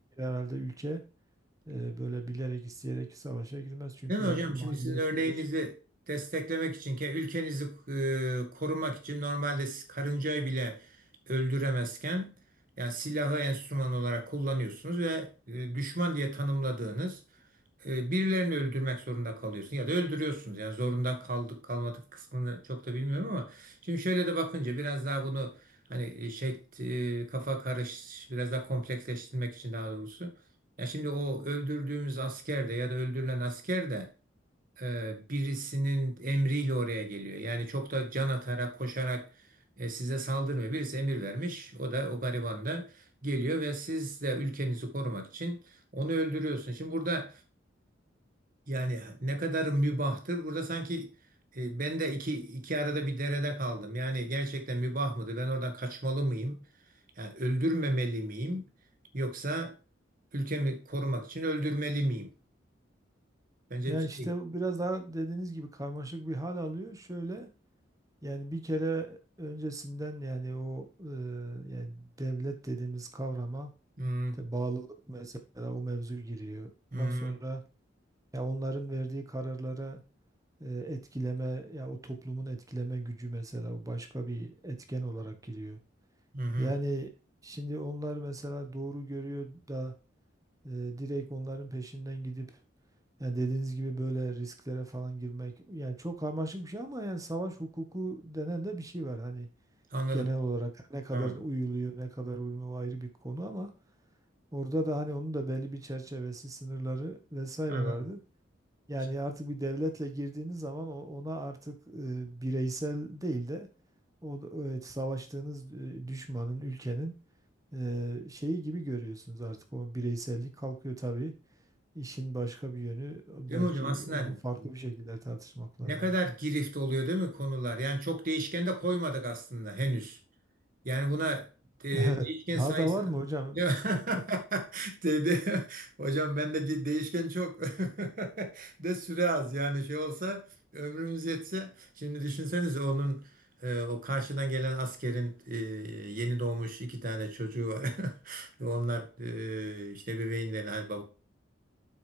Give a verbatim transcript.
herhalde ülke e, böyle bilerek isteyerek savaşa girmez. Değil mi Çünkü hocam? Şimdi sizin maliyetlidir. örneğinizi desteklemek için, ke- ülkenizi e, korumak için normalde siz karıncayı bile öldüremezken yani silahı enstrüman olarak kullanıyorsunuz ve e, düşman diye tanımladığınız e, birilerini öldürmek zorunda kalıyorsunuz ya da öldürüyorsunuz. Yani zorunda kaldık kalmadık kısmını çok da bilmiyorum ama şimdi şöyle de bakınca biraz daha bunu hani şey e, kafa karış biraz daha kompleksleştirmek için daha doğrusu. Ya şimdi o öldürdüğümüz asker de ya da öldürülen asker de e, birisinin emriyle oraya geliyor. Yani çok da can atarak, koşarak e, size saldırmıyor. Birisi emir vermiş, o da o gariban da geliyor ve siz de ülkenizi korumak için onu öldürüyorsun. Şimdi burada yani ne kadar mübahtır? Burada sanki e, ben de iki, iki arada bir derede kaldım. Yani gerçekten mübah mıdır? Ben oradan kaçmalı mıyım? Yani öldürmemeli miyim? Yoksa ülkemi korumak için öldürmeli miyim? Bence Yani işte şey, bu biraz daha dediğiniz gibi karmaşık bir hal alıyor. Şöyle yani bir kere öncesinden yani o e, yani devlet dediğimiz kavrama hmm, işte bağlılık mesela o mevzu giriyor. Ondan hmm, sonra ya onların verdiği kararlara e, etkileme ya o toplumun etkileme gücü mesela o başka bir etken olarak giriyor. hmm, Yani şimdi onlar mesela doğru görüyor da e, direkt onların peşinden gidip yani dediğiniz gibi böyle risklere falan girmek yani çok karmaşık bir şey ama yani savaş hukuku denen de bir şey var. Hani genel anladım. olarak ne kadar Evet. uyuluyor ne kadar uymuyor o ayrı bir konu ama orada da hani onun da belli bir çerçevesi sınırları vesaire Evet. vardır. Yani artık bir devletle girdiğiniz zaman o- ona artık e, bireysel değil de o evet, savaştığınız e, düşmanın, ülkenin e, şeyi gibi görüyorsunuz artık. O bireysellik kalkıyor tabii. İşin başka bir yönü Değil mi hocam? belki onu Aslında farklı bir şekilde tartışmak ne lazım. kadar girift oluyor değil mi konular? Yani çok değişken de koymadık aslında henüz. Yani buna e, Evet. değişken Daha da var sayısı mı hocam? dedi. Hocam ben de de- değişken çok de süre az yani şey olsa ömrümüz yetse şimdi düşünsenize onun e, o karşıdan gelen askerin e, yeni doğmuş iki tane çocuğu var. Onlar e, işte bebeğinden hani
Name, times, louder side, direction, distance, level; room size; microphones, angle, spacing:
voice 1, 0.2-1.0 1.7-5.4 63.9-67.5 68.2-73.7 74.4-77.6 78.3-80.0 80.6-85.8 86.6-87.1 87.4-89.9 90.6-92.5 93.2-99.5 100.1-103.7 104.5-108.2 108.9-113.7 114.2-117.1 117.7-121.3 121.9-126.1 131.9-132.3 132.5-134.0, right 2 dB, 20° right, 1.4 m, -35 dB
voice 2, 4.1-5.7 6.1-11.0 11.3-12.4 12.8-17.2 17.8-25.5 25.9-30.3 30.8-34.1 34.8-39.3 39.8-47.4 48.7-51.1 51.5-56.6 57.2-58.7 59.1-59.7 60.3-62.3 63.7-64.3 74.0-74.3 76.9-77.3 86.3-86.7 99.9-100.2 101.1-101.3 107.7-107.9 123.5-124.4 125.8-130.2 130.8-131.5 131.8-132.9 133.5-140.5 140.7-143.3 143.6-151.0, right 1 dB, 45° right, 1.9 m, -32 dB
7.9 x 6.4 x 3.3 m
head